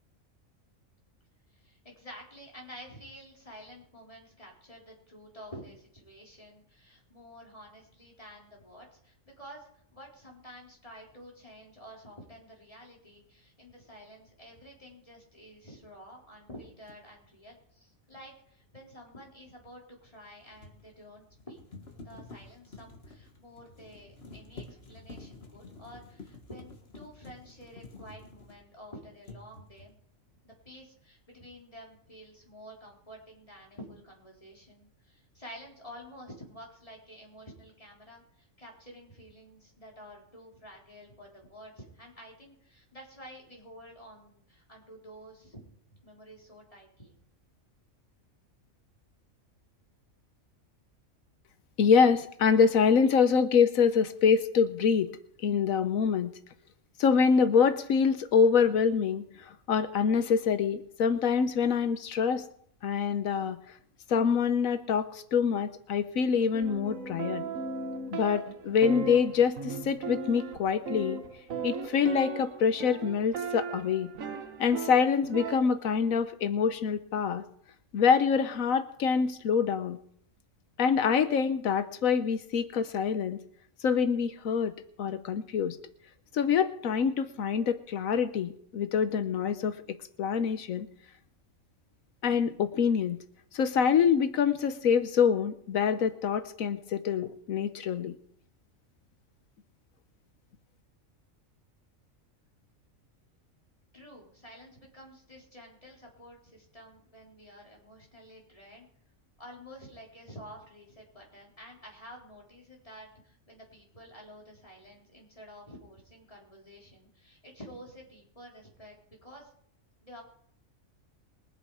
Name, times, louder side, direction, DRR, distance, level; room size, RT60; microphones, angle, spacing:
voice 1, 1.5-21.6 22.0-30.0 30.4-47.1 103.9-108.9 109.4-119.5 120.0-120.2, equal, 25° left, -2 dB, 4.0 m, -50 dB
sound 1, 16.9-17.0 20.1-28.9 29.2-30.0, left 3 dB, 50° left, 1.9 m, -49 dB
voice 2, 51.8-55.1 55.4-56.3 57.0-62.4 62.8-63.6 64.1-67.4 68.1-71.2 71.6-74.1 74.6-77.4 77.9-80.0 80.8-83.4 83.8-84.7 85.0-85.8 86.3-90.9 92.2-93.2 93.5-98.1, left 6 dB, 85° left, 11 dB, 1.3 m, -25 dB
sound 2, 66.3-75.6, right 4 dB, 75° right, 1.5 m, -37 dB
22.0 x 7.5 x 4.9 m, 0.65 s
omnidirectional pair, 1.4 m